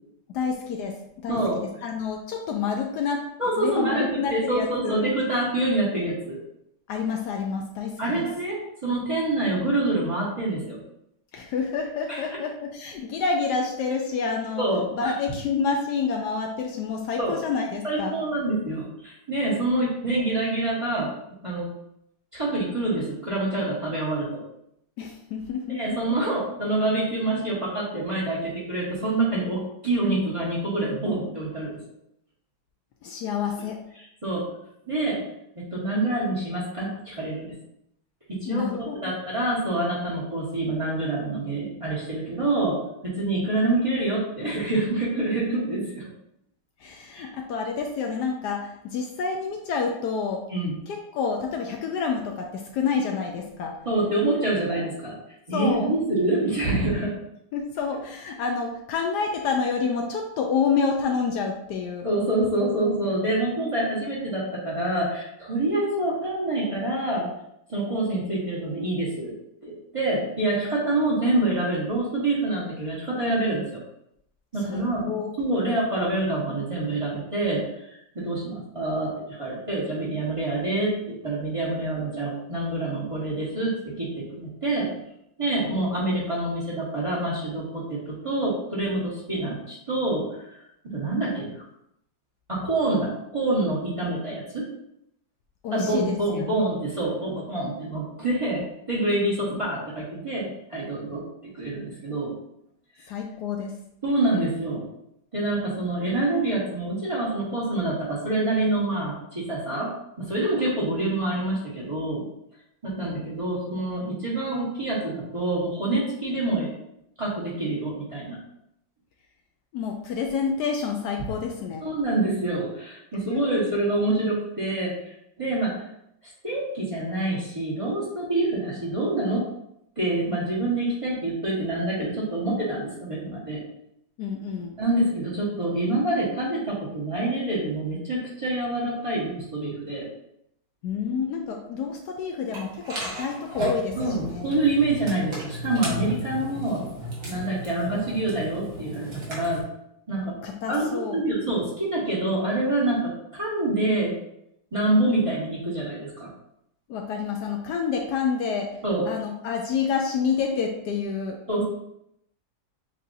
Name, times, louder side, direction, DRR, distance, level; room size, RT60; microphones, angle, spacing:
voice 1, 0.3-1.4 1.8-3.3 3.6-5.1 6.9-8.3 11.3-14.6 14.9-18.2 25.0-26.1 33.0-33.8 38.5-39.1 46.8-50.4 50.9-53.8 55.5-55.9 57.5-62.1 74.6-75.3 95.6-96.6 103.1-103.8 119.7-121.8 123.3-123.6 134.2-134.8 140.8-144.5 150.4-151.2 156.9-158.8 159.0-161.4, left 5 dB, 75° left, 2 dB, 1.1 m, -28 dB
voice 2, 1.3-1.6 3.4-6.4 8.0-10.8 12.1-12.2 14.6-15.1 17.2-17.3 17.8-21.1 21.4-21.7 22.3-24.4 25.7-31.7 34.0-34.4 34.9-35.2 35.6-37.5 38.3-46.1 47.1-47.3 50.5-50.8 53.8-55.1 55.5-57.1 62.0-67.3 67.7-69.3 69.6-73.8 74.5-75.1 75.4-77.6 77.9-84.9 85.4-90.5 90.8-91.6 92.5-94.6 95.7-102.3 104.0-104.8 105.3-112.2 112.8-116.7 117.2-118.4 121.8-124.9 125.4-125.9 126.4-129.5 130.0-133.6 134.8-140.1 144.0-146.9 147.3-149.6 150.1-150.3 150.7-154.2 154.7-156.3 158.8-159.0 161.5-161.6, right 2 dB, 20° right, -7 dB, 1.3 m, -26 dB
sound 1, 142.5-149.6, equal, 55° right, 1.8 m, -34 dB
7.2 x 2.6 x 2.6 m, 0.76 s
omnidirectional pair, 1.9 m